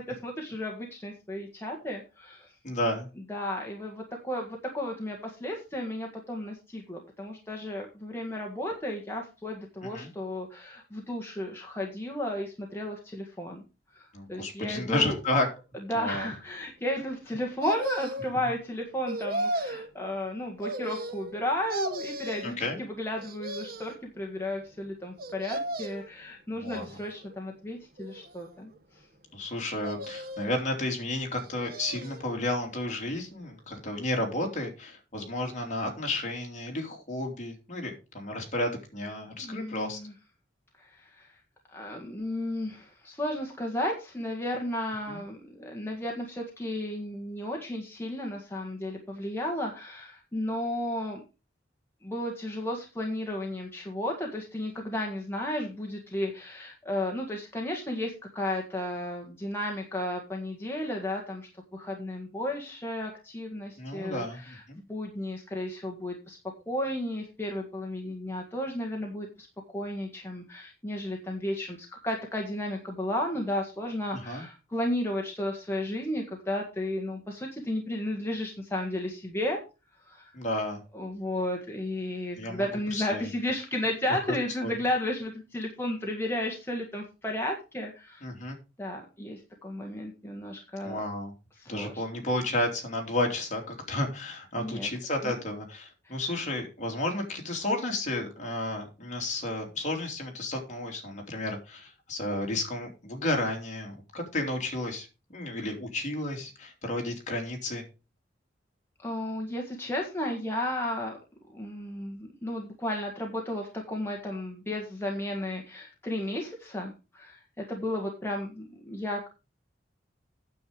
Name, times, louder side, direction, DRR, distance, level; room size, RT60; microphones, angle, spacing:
voice 1, 0.2-2.5 3.3-13.6 13.9-15.1 15.9-29.0 39.4-40.1 40.8-41.3 41.7-51.2 52.0-64.6 64.9-66.4 66.7-79.6 80.1-80.3 80.9-88.2 88.8-91.0 91.6-92.2 94.6-94.9 95.2-95.4 96.0-96.2 109.0-111.2 111.5-119.3, left 1 dB, 15° left, 0 dB, 1.7 m, -33 dB
voice 2, 2.6-3.1 9.8-10.1 14.1-15.5 15.9-16.3 22.4-22.8 26.6-26.9 29.3-40.0 45.1-45.2 63.8-64.8 74.2-74.4 80.3-80.8 82.4-82.6 82.9-83.3 84.1-84.2 84.6-84.7 88.2-88.6 90.8-91.3 91.7-107.8, left 1 dB, 40° left, 2 dB, 3.1 m, -32 dB
sound 1, 17.6-18.4 19.1-19.9 20.6-21.4 21.7-22.6 23.2-24.0 25.2-26.1 26.6-27.3 28.0-28.8 29.8-30.6 31.3-32.3 32.6-32.7, right 1 dB, 50° right, 1.1 m, -36 dB
9.4 x 7.7 x 5.0 m, 0.30 s
head